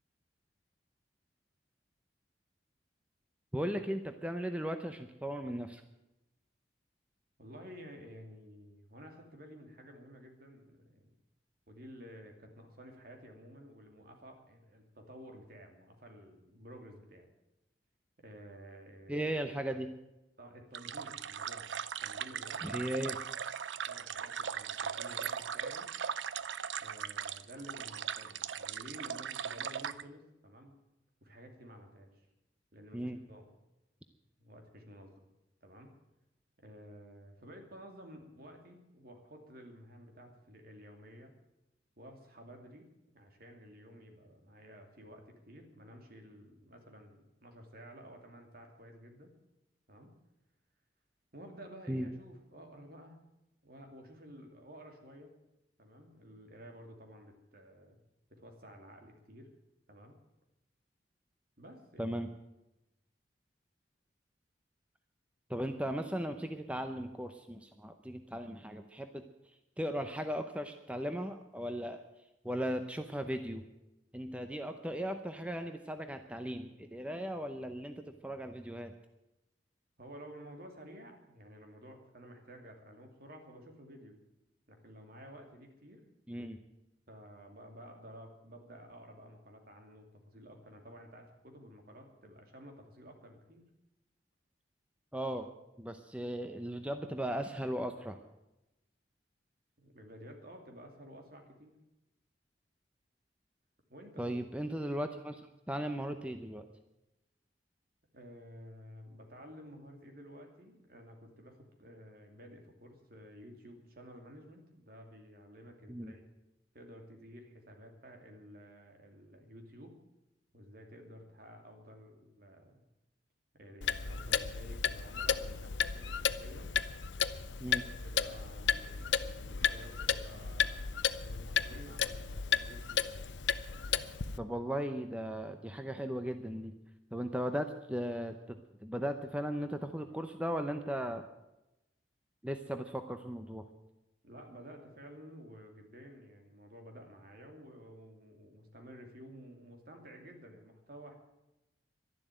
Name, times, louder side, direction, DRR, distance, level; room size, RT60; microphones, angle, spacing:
voice 1, 3.5-5.8 19.1-19.9 22.6-23.2 32.9-33.2 51.9-52.1 62.0-62.3 65.5-69.2 69.8-72.0 72.4-73.6 74.1-78.9 86.3-86.6 95.1-95.5 95.8-98.2 104.2-106.7 115.9-116.1 127.6-127.8 134.4-136.7 137.1-141.2 142.4-143.6, equal, 5° right, 7 dB, 0.7 m, -37 dB
voice 2, 7.4-11.1 11.7-17.3 18.2-19.3 20.4-22.7 23.9-25.9 26.8-30.8 31.2-32.3 32.7-33.5 34.4-35.1 35.6-35.9 36.6-41.3 42.0-42.9 43.1-49.3 49.9-50.1 51.3-53.2 53.6-55.3 55.8-58.0 58.3-59.5 59.9-60.1 61.6-62.1 80.0-84.2 84.7-86.0 87.1-93.6 99.8-101.7 103.9-104.4 108.1-116.2 116.7-120.0 120.5-122.8 123.5-126.7 127.8-133.0 144.2-151.1, equal, 55° right, 4 dB, 2.7 m, -52 dB
sound 1, 20.7-30.0, right 8 dB, 85° right, 0.5 m, -39 dB
Clock, 123.8-134.4, left 7 dB, 85° left, 0.7 m, -34 dB
12.5 x 11.5 x 9.1 m, 0.95 s
head